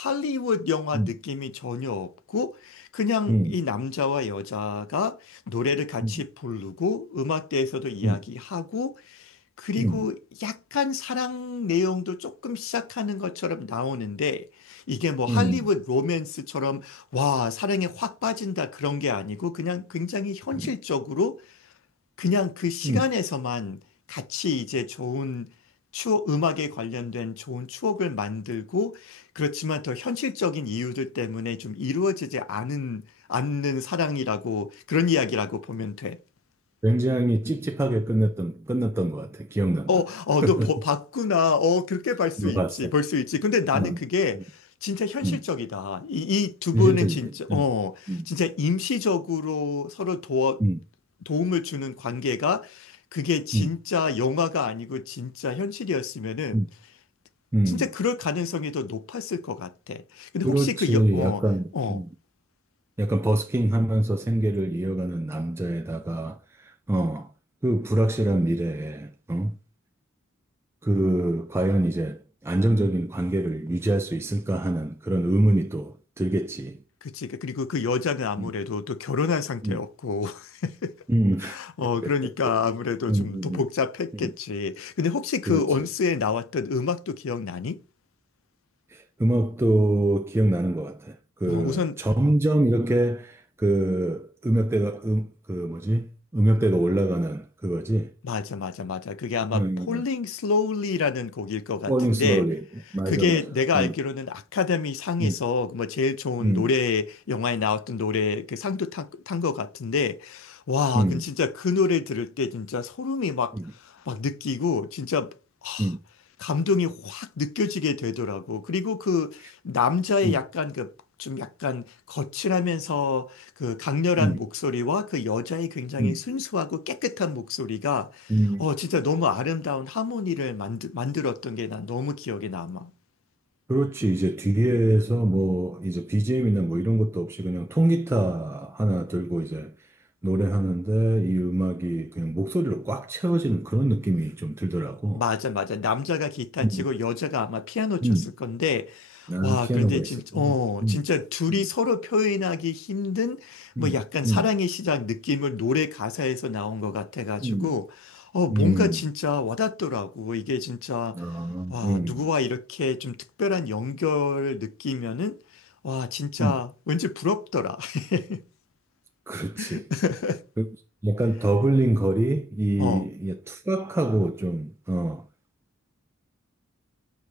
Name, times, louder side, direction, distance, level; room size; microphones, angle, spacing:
voice 1, 0.0-8.9 9.6-21.4 22.2-23.8 24.1-25.5 25.9-33.0 33.3-36.2 39.9-44.4 44.8-50.6 51.3-56.6 57.7-61.4 61.7-62.0 77.0-80.9 81.5-87.8 91.5-91.9 98.2-102.4 103.1-113.6 114.1-115.3 115.6-115.9 116.4-120.9 121.2-128.3 128.6-132.9 145.1-148.1 148.4-157.8 158.1-161.2 161.7-165.4 165.8-168.4 169.6-170.4 172.8-173.1, left 5 dB, 70° left, 0.5 m, -27 dB
voice 2, 3.3-3.6 6.0-6.1 8.0-8.2 9.8-10.1 15.3-15.6 20.6-20.7 22.8-23.0 36.8-39.9 40.4-40.7 42.4-42.9 43.7-44.0 45.2-45.4 46.7-47.2 47.5-47.6 48.1-48.3 50.6-50.8 53.5-53.7 56.5-56.7 57.5-57.9 60.4-62.1 63.0-67.3 67.6-69.6 70.8-76.8 78.4-78.5 79.6-79.8 81.1-82.5 83.1-83.6 84.1-84.3 85.5-85.7 88.9-98.1 99.5-100.0 101.9-102.6 102.9-103.4 103.7-103.9 105.2-105.4 106.4-106.7 110.9-111.2 113.5-113.7 115.8-116.0 120.2-120.4 124.2-124.4 126.0-126.2 128.3-128.7 133.7-139.7 140.2-145.2 146.6-146.8 148.0-148.3 149.3-150.5 150.8-151.0 151.5-151.7 153.8-154.0 154.2-154.5 157.4-157.7 158.5-159.0 161.1-162.3 166.4-166.6 169.3-169.9 170.6-170.7 171.0-175.3, right 1 dB, 10° right, 0.4 m, -25 dB
6.6 x 4.8 x 3.3 m
head